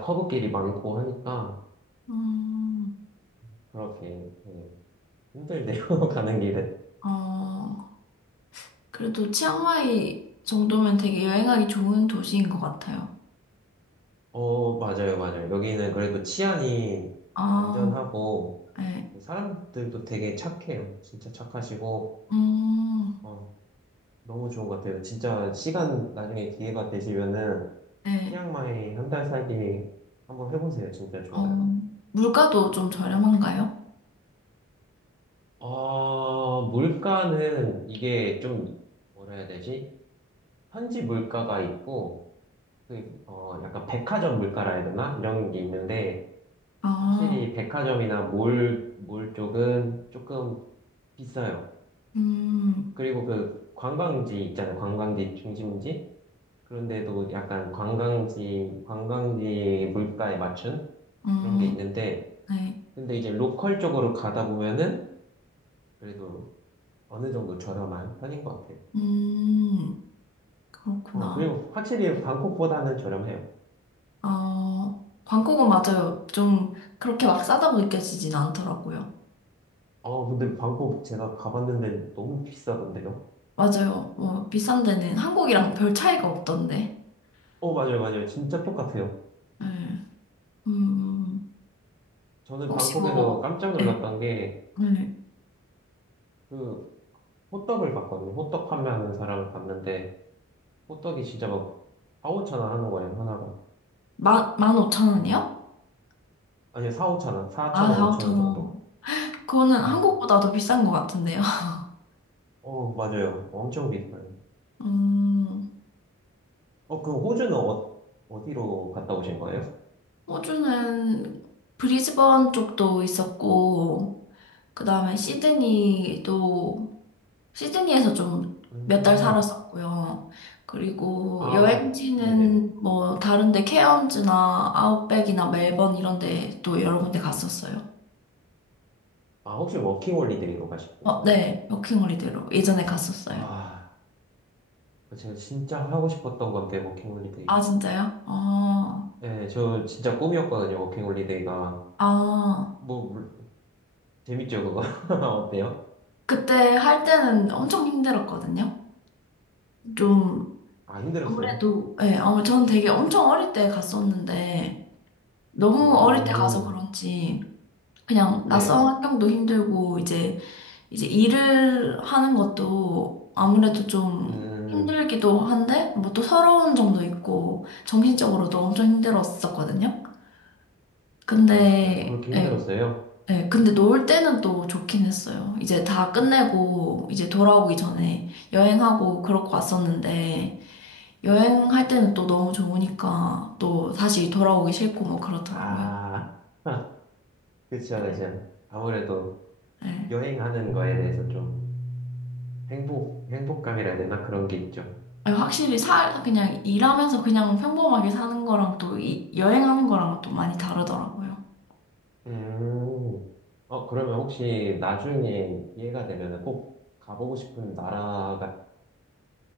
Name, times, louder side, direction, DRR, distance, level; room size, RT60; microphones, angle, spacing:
voice 1, 0.0-1.5 3.7-4.7 5.3-6.7 14.3-17.1 17.6-18.5 19.3-20.9 21.2-22.0 23.2-23.5 24.3-27.6 28.3-29.8 30.3-31.5 35.6-38.7 39.2-39.8 40.7-42.2 42.9-46.2 47.2-50.0 50.3-50.6 51.2-51.6 53.0-53.5 53.8-56.0 56.7-60.8 61.4-62.2 63.0-65.0 66.0-66.4 67.1-68.6 71.1-73.4 80.0-83.1 87.6-89.1 92.5-94.5 96.5-96.8 97.5-100.1 100.9-101.6 102.2-103.5 105.2-105.4 106.7-108.6 109.8-110.0 112.6-114.3 116.9-117.8 118.3-119.6 128.7-129.4 131.4-131.8 132.2-132.5 139.5-141.4 143.3-143.9 145.2-147.5 149.2-151.7 152.8-153.2 154.3-155.7 160.9-161.6 165.8-166.6 168.5-168.8 174.2-174.9 181.5-183.0 195.5-196.2 196.6-196.8 197.7-198.4 198.7-199.3 200.1-201.5 202.7-204.9 212.3-213.2 213.7-216.6 217.1-218.5, right 1 dB, 20° right, 1 dB, 0.6 m, -29 dB
voice 2, 2.1-2.9 7.0-7.8 8.5-8.7 8.9-10.2 10.5-13.1 17.4-18.0 18.8-19.0 22.3-23.1 28.0-28.3 31.3-31.9 32.1-33.7 46.8-47.3 52.1-52.9 61.2-61.8 62.5-62.7 68.9-70.0 70.9-71.4 74.2-75.0 75.3-79.1 83.6-86.9 89.6-90.0 90.7-91.4 92.7-93.3 93.8-93.9 94.8-95.1 104.2-105.5 107.7-108.7 109.0-111.8 114.8-115.7 120.3-121.4 121.8-124.1 124.8-126.9 127.6-128.5 128.9-137.8 141.0-143.5 147.5-149.1 152.0-152.7 156.3-158.7 159.8-160.4 161.3-164.8 165.5-167.4 168.1-174.4 174.7-180.0 181.3-182.5 183.3-195.9 198.1-198.2 199.8-200.1 205.3-211.4, left 4 dB, 85° left, 5 dB, 0.6 m, -22 dB
Bass guitar, 200.7-206.9, equal, 40° left, 1.0 m, -34 dB
4.7 x 2.2 x 4.2 m, 0.74 s
head